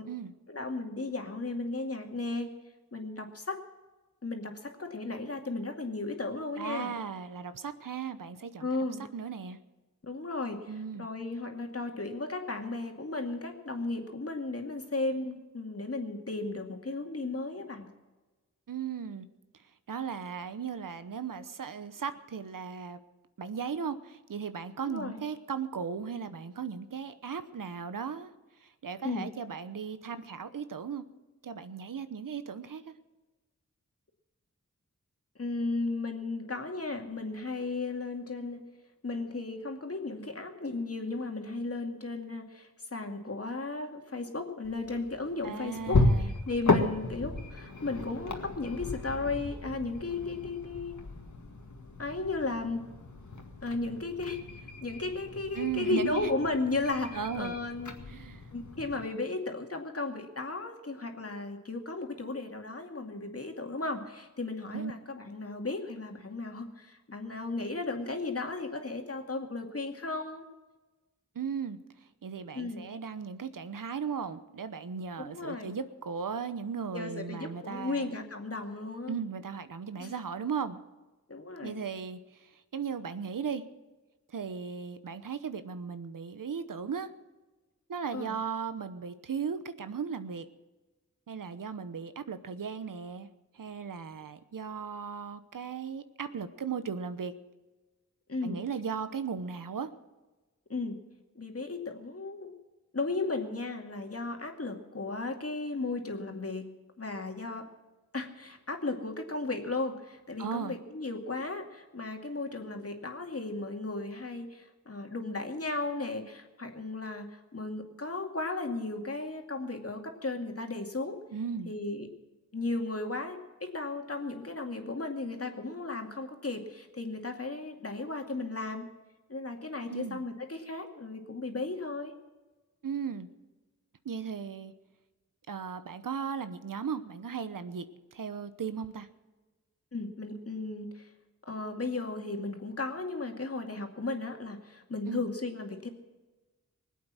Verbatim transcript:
Ừm. Bắt đầu mình đi dạo nè, mình nghe nhạc nè, mình đọc sách, mình đọc sách có thể nảy ra cho mình rất là nhiều ý tưởng luôn á nha. À, là đọc sách ha, bạn sẽ chọn cách đọc sách Ừm. nữa nè. Đúng rồi, Ừm. rồi hoặc là trò chuyện với các bạn bè của mình, các đồng nghiệp của mình để mình xem, ừm, để mình tìm được một cái hướng đi mới á bạn. Ừm, đó là, giống như là, nếu mà x sách thì là bản giấy, đúng hông? Vậy thì bạn có Đúng những rồi. cái công cụ hay là bạn có những cái app nào đó để có thể cho Ừm. bạn đi tham khảo ý tưởng hông? Cho bạn nhảy ra những cái ý tưởng khác á. Ừm, mình có nha, mình hay lên trên mình thì không có biết những cái app gì nhiều nhưng mà mình hay lên trên, a, sàn của Facebook, mình lên trên cái ứng dụng Facebook À. thì mình, kiểu, mình cũng up những cái story, à, những cái cái cái cái ấy như là, ờ, những cái cái những cái cái cái cái cái Ừm, ghi những cái chú của mình như là, ờ. ờ, ừm, khi mà bị bí ý tưởng trong cái công việc đó, kêu hoặc là, kiểu, có một cái chủ đề nào đó nhưng mà mình bị bí ý tưởng, đúng hông? Thì mình hỏi Ừm. là "Có bạn nào biết hoặc là bạn nào bạn nào nghĩ ra được một cái gì đó thì có thể cho tôi một lời khuyên không?" Ừm, vậy thì bạn Ừm. sẽ đăng những cái trạng thái, đúng hông? Để bạn nhờ Đúng sự trợ rồi. giúp của những Nhờ người sự trợ mà giúp người của ta nguyên cả cộng đồng luôn á. ừm, người ta hoạt động trên mạng xã hội, đúng hông? Đúng Vậy rồi. thì giống như bạn nghĩ đi, thì bạn thấy cái việc mà mình bị bí ý tưởng á, nó là Ờ. do mình bị thiếu cái cảm hứng làm việc, hay là do mình bị áp lực thời gian nè, hay là do cái áp lực cái môi trường làm việc? Bạn Ừm. nghĩ là do cái nguồn nào á? Ừm, bị bí ý tưởng đối với mình nha là do áp lực của cái môi trường làm việc và do áp lực của cái công việc luôn. Tại vì công Ờ. việc nó nhiều quá, mà cái môi trường làm việc đó thì mọi người hay, ờ, đùn đẩy nhau nè, hoặc là mọi ng có quá là nhiều cái công việc ở cấp trên người ta đề xuống, Ừm. thì nhiều người quá, biết đâu trong những cái đồng nghiệp của mình thì người ta cũng làm không có kịp, thì người ta phải đẩy qua cho mình làm, nên là cái này chưa Ừm. xong rồi tới cái khác, rồi cũng bị bí thôi. Ừm. Vậy thì, ờ, bạn có làm việc nhóm hông? Bạn có hay làm việc theo team hông ta? Ừm, mình ừm, ờ, bây giờ thì mình cũng có nhưng mà cái hồi đại học của mình á là mình Ừm. thường xuyên làm việc theo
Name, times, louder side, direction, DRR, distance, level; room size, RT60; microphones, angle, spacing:
voice 1, 0.5-2.5 2.9-3.6 4.2-6.9 8.6-9.0 10.0-17.9 24.8-25.2 29.0-29.3 35.4-38.6 39.0-51.0 52.0-52.8 53.6-54.4 54.8-57.9 58.5-70.4 72.5-72.8 75.2-75.7 76.9-79.1 80.0-80.1 81.3-81.8 88.1-88.4 98.3-98.6 100.7-101.0 101.4-102.5 102.9-106.7 107.0-107.7 108.1-121.2 121.7-122.1 122.5-128.9 129.3-132.1 139.9-141.1 141.5-145.9, left 3 dB, 50° left, 3 dB, 2.3 m, -35 dB
voice 2, 6.6-8.7 9.1-9.6 10.7-11.1 18.7-19.3 19.9-23.0 23.4-28.3 28.6-31.0 31.4-32.9 45.4-46.3 55.5-56.3 57.1-57.5 58.1-58.4 64.7-64.9 71.3-71.8 72.2-78.1 79.1-80.8 81.6-83.7 84.3-87.1 87.9-90.5 91.3-93.3 93.5-97.3 98.4-99.9 110.4-110.8 121.3-121.7 129.9-130.2 132.8-133.3 134.0-134.7 135.5-139.1 145.1-145.2, right 6 dB, 85° right, 11 dB, 0.9 m, -37 dB
sound 1, 44.6-59.0, left 2 dB, 65° left, 1.9 m, -34 dB
20.0 x 8.5 x 7.5 m, 1.2 s
cardioid pair, 45°, 31 cm